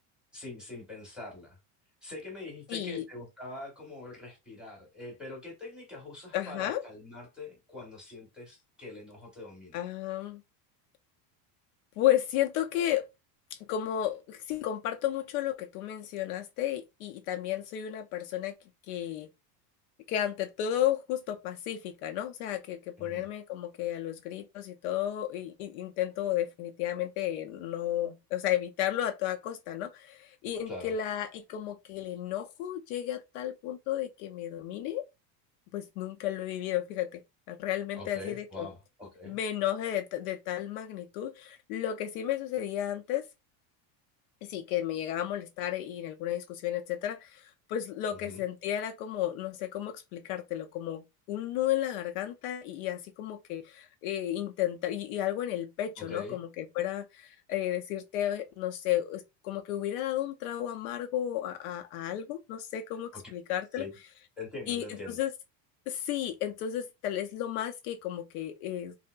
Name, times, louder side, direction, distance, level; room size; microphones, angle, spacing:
voice 1, 0.3-1.6 2.0-9.8 23.0-23.3 30.7-30.9 37.9-39.4 48.2-48.4 56.0-56.4 63.1-63.2 63.7-63.9 64.4-65.2, left 2 dB, ahead, 0.9 m, -43 dB
voice 2, 2.7-3.0 6.3-6.8 9.7-10.4 12.0-13.1 13.5-18.5 18.9-19.3 20.1-35.0 35.7-37.2 37.5-38.7 39.3-43.2 44.4-63.9 64.7-65.3 65.9-69.0, left 11 dB, 60° left, 0.5 m, -33 dB
3.3 x 2.7 x 2.2 m
cardioid pair, 175°, 49 cm